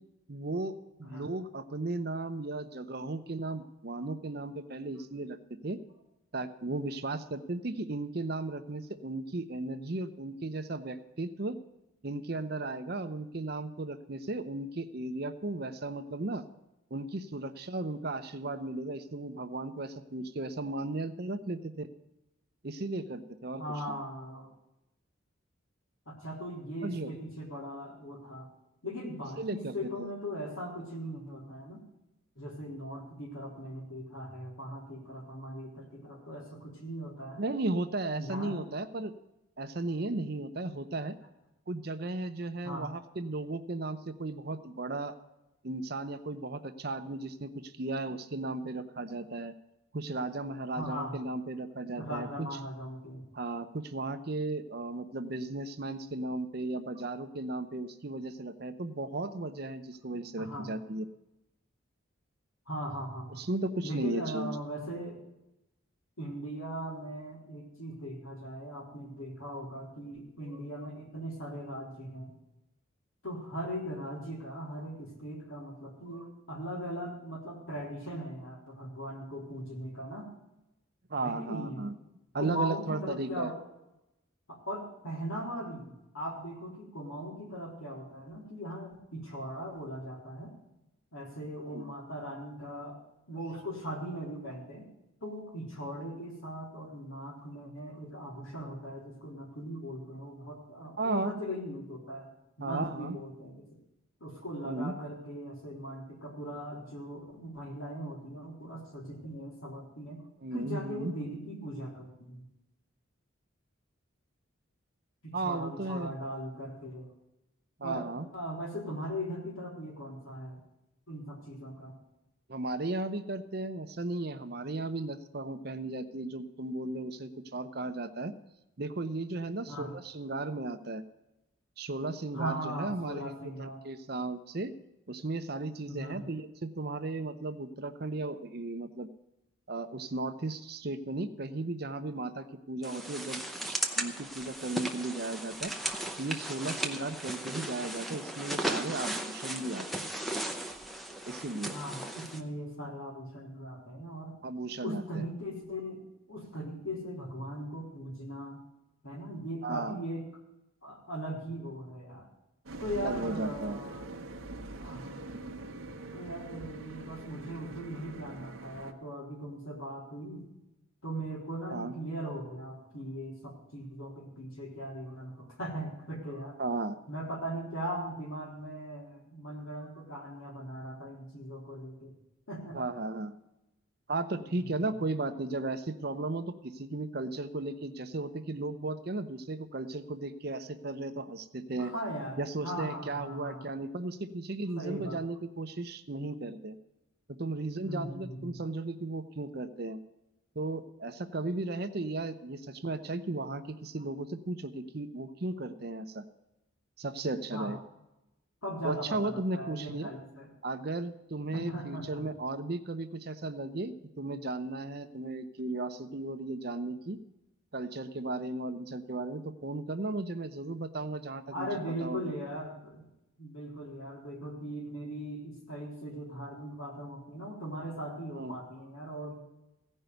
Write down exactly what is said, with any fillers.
वो हाँ लोग अपने नाम या जगहों के नाम भगवानों के नाम पे पहले इसलिए रखते थे, ताकि वो विश्वास करते थे कि इनके नाम रखने से उनकी एनर्जी और उनके जैसा व्यक्तित्व इनके अंदर आएगा, और उनके नाम को रखने से उनके एरिया को वैसा मतलब ना उनकी सुरक्षा और उनका आशीर्वाद मिलेगा, इसलिए वो भगवान को ऐसा पूछ के वैसा मान्य रख लेते थे। इसीलिए करते थे, और कुछ नहीं। हाँ। अच्छा, तो ये समझ रहे हो? इसके पीछे बड़ा वो था। लेकिन इसीलिए बाकी करते स्टेटों थे। में तो ऐसा कुछ नहीं होता है ना। जैसे नॉर्थ की तरफ मैंने देखा है, वहां की तरफ, हमारे इधर की तरफ तो ऐसा कुछ नहीं होता है। नहीं नहीं होता है, ऐसा नहीं यहाँ। होता है, पर ऐसा नहीं है नहीं होता है, होता है। कुछ जगह है जो है वहां हाँ के लोगों के नाम से कोई बहुत बड़ा इंसान या कोई बहुत अच्छा आदमी जिसने कुछ किया है उसके नाम पे रखा जाता है। कुछ राजा महाराजाओं के नाम हाँ। पे रखा जाता है, राजा कुछ महाराजाओं के। हाँ कुछ वहाँ के अ, मतलब बिजनेसमैन के नाम पे या बाजारों के नाम पे उसकी वजह से रखा है, तो बहुत वजह है जिसकी वजह से रखी हाँ जाती है। हाँ हाँ हाँ हाँ। उसमें तो कुछ नहीं लेकिन है चेंज। अ, वैसे इंडिया में एक चीज देखा जाए, आपने देखा होगा कि इंडिया में इतने सारे राज्य हैं। तो हर एक राज्य का, हर एक स्टेट का मतलब कि अलग अलग मतलब ट्रेडिशन है यार, तो भगवान को पूजने का ना। है हाँ कि हाँ नहीं है? हाँ, अलग अलग कुमाऊं की थोड़ा तरफ क्या तरीका है। हो- और पहनावा भी आप देखो कि कुमाऊं की तरफ क्या होता है ना, कि यहाँ पिछवाड़ा बोला जाता है। ऐसे वो हम्म, माता रानी का, वो उसको शादी में भी पहनते हैं। तो वो पिछौड़े के साथ, और नाक में है एक आभूषण होता है जिसको नथुनी बोलते हैं, वो बहुत वो हाँ हर जगह यूज होता है। हाँ नथ भी हाँ। बोलते हैं जैसे। तो उसको लगा हम्म, करके ऐसे माटी का पूरा, जो महिलाएं होती हैं वो पूरा सजती हैं, संवरती हैं। फिर हम्म, जाके वो हम्म। देवी की पूजा करती हैं, हाँ पिछौड़ा वो तो है। विछौड़ा डाल करके। और हाँ अ, वैसे तुम्हारे इधर की तरफ ये कौन सा है इन सब चीजों का? हमारे यहाँ भी करते हैं, ऐसा नहीं है, हमारे यहाँ भी नथ पह- पहनी जाती है, जो तुम बोल रहे हो उसे कुछ और कहा जाता है। देखो ये जो है ना सोलह हाँ श्रृंगार में आता है। सोलह हाँ श्रृंगार जो है हाँ, हमारे सोलह हिंदू धर्म सिंगार। के हिसाब से उसमें ये सारी चीजें हैं, तो हम्म। ये सिर्फ तुम्हारे मतलब उत्तराखंड या ये मतलब अ, उस नॉर्थ ईस्ट स्टेट में नहीं, कहीं भी जहां भी माता की पूजा होती है, जब उनकी पूजा करने के लिए जाया जाता है तो ये सोलह श्रृंगार करके ही जाया जाता है, इसमें ये सारे आभूषण भी आते हैं, इसीलिए हाँ, इसमें ये सारे आभूषण भी आते हैं। और आभूषण उस आते हैं। तरीके से, उस तरीके से भगवान को पूजना, है ना, ये का हाँ, भी एक अ- अलग ही वो है यार। तो यार अलग हो जाता है। अ, हाँ, तो यार ये बस मुझे मुझे यही जानना था यार, तो अभी तुमसे बात हुई तो मेरे को ना हाँ क्लियर हो गया कि ये सब चीजों के पीछे क्या रीजन होता है करके यार। हाँ मैं पता नहीं क्या दिमाग में मनगढ़ंत कहानियां बना रहा था इन चीजों को लेके। हाँ हाँ हाँ हाँ, तो ठीक है ना, हम्म। कोई बात नहीं। जब ऐसी प्रॉब्लम हो तो किसी की भी कल्चर को लेके जैसे होते कि लोग बहुत क्या ना दूसरे को कल्चर को देख के ऐसे कर रहे हैं तो हंस देते हैं हाँ यार। या हाँ सोचते हैं हाँ क्या हाँ हुआ है क्या हाँ। नहीं, पर उसके पीछे की रीजन सही को जानने बात। की कोशिश नहीं करते। तो तुम रीजन हम्म जानोगे तो तुम हम्म समझोगे कि वो क्यों करते हैं। तो ऐसा कभी भी रहे तो यार ये सच में अच्छा है कि वहां के किसी लोगों से पूछोगे कि वो क्यों करते हैं ऐसा, सबसे अच्छा रहे। हाँ, कब तो ज्यादा अच्छा हुआ पता तुमने लगता है पूछ लिया। गहराई से। अगर तुम्हें फ्यूचर में और भी कभी कुछ ऐसा लगे कि तुम्हें जानना है, तुम्हें क्यूरियोसिटी हो रही है जानने की कल्चर के बारे में और इन सब के बारे में, तो फोन करना मुझे, मैं जरूर बताऊंगा जहां तक अरे मुझे पता बिल्कुल होगा। यार, बिल्कुल यार। देखो कि मेरी इस टाइप से जो धार्मिक बातें होती है ना, वो तुम्हारे साथ ही हो हम्म। पाती हैं यार। और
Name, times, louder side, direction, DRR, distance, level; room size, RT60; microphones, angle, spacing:
voice 1, 0.3-5.8 6.3-11.6 12.0-16.4 16.9-21.9 22.6-23.6 26.8-27.1 29.4-30.1 37.4-39.1 39.6-41.2 41.7-45.1 45.6-49.5 49.9-52.5 53.3-61.1 63.3-64.5 81.1-81.9 82.3-83.5 91.6-91.8 101.0-101.3 102.6-103.2 104.6-104.9 110.4-111.1 115.3-116.1 117.8-118.3 122.5-128.3 128.8-131.0 131.8-134.7 135.1-139.1 139.7-145.7 146.2-150.1 151.3-151.7 154.4-155.3 159.6-160.0 163.0-163.8 171.7-171.9 176.6-177.0 182.7-183.4 184.1-191.9 192.4-196.8 197.3-200.0 200.6-206.3 207.0-207.8 208.8-210.1 210.6-217.2 217.7-221.7 222.0-222.3 228.3-228.5, right 2 dB, 50° right, 10 dB, 0.7 m, -35 dB
voice 2, 23.6-24.5 26.1-28.5 28.8-31.8 32.4-37.4 38.2-38.6 42.6-42.9 50.8-51.2 52.0-53.3 60.4-60.7 62.7-63.5 63.8-65.2 66.2-72.3 73.2-80.3 81.2-81.9 82.4-83.6 84.5-90.5 91.1-93.0 93.3-94.9 95.2-102.3 102.6-103.7 104.2-110.2 110.5-112.4 115.2-117.1 117.8-118.1 118.3-120.6 121.1-122.0 129.7-130.0 132.3-133.8 135.9-136.3 151.7-154.3 154.8-156.0 156.3-158.6 159.0-160.2 160.8-162.3 162.8-164.1 164.8-165.4 166.1-170.5 171.0-176.6 177.1-182.2 182.5-182.8 184.6-184.7 191.8-193.7 194.8-195.2 197.8-198.6 207.5-207.7 208.6-210.5 211.5-212.2 221.5-223.1 223.4-229.3, equal, 90° left, -2 dB, 3.8 m, -39 dB
sound 1, 142.8-152.4, right 1 dB, ahead, 0.7 m, -36 dB
sound 2, 162.7-168.9, right 2 dB, 85° right, 1.1 m, -43 dB
16.0 x 5.5 x 9.1 m, 0.91 s
head